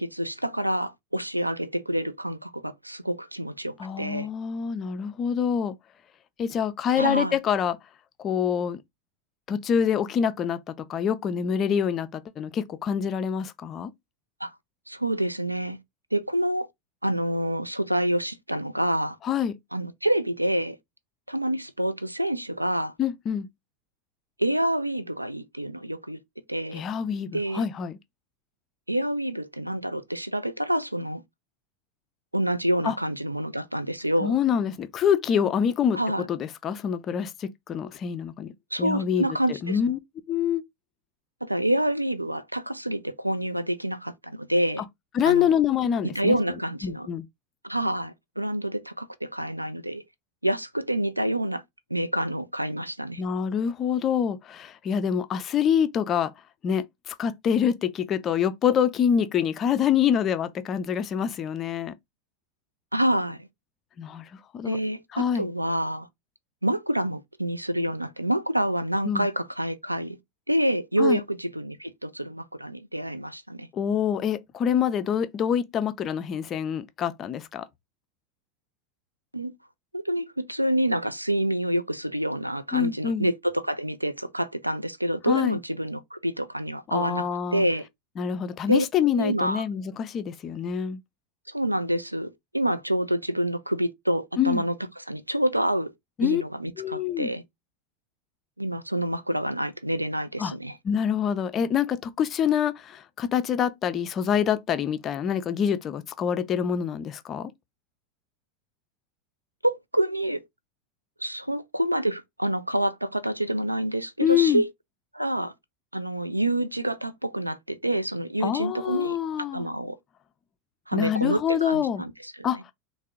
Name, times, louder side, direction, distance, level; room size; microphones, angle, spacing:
voice 1, 0.0-4.3 7.0-7.4 14.4-14.5 14.9-15.8 16.1-16.7 17.0-19.2 19.7-20.8 21.3-22.9 24.4-26.2 26.5-26.8 27.3-27.6 28.9-31.2 32.3-34.3 35.9-36.3 38.7-39.8 41.4-44.8 45.3-45.5 46.0-47.1 47.6-50.0 50.4-51.6 51.9-53.2 62.9-63.5 64.7-65.0 65.3-66.1 66.6-70.2 70.5-73.7 79.3-79.5 79.9-87.3 87.5-87.9 88.7-88.8 89.2-89.6 91.5-94.7 95.1-95.9 96.2-97.4 98.6-100.8 109.6-110.4 111.2-114.7 115.1-115.5 115.9-119.2 119.5-120.0 120.9-122.3, right 1 dB, 85° right, 0.3 m, -27 dB
voice 2, 3.8-5.7 6.4-7.8 8.2-8.8 9.5-13.9 19.2-19.5 23.0-23.5 26.7-28.0 32.8-33.0 34.2-36.0 36.3-38.5 38.8-39.3 39.6-40.0 40.3-40.6 45.1-46.4 46.8-47.2 53.2-56.3 56.6-61.9 64.0-64.2 64.5-64.8 65.1-65.5 69.0-69.3 71.0-71.2 73.7-77.7 82.7-83.3 85.3-85.6 86.9-87.6 88.2-91.0 94.4-94.6 96.2-96.4 96.8-97.3 100.4-100.5 100.8-107.5 114.2-114.6 118.4-119.7 120.9-122.0 122.4-122.6, left 8 dB, 30° left, 0.4 m, -26 dB
3.6 x 2.0 x 3.3 m
figure-of-eight pair, 85°, 0 cm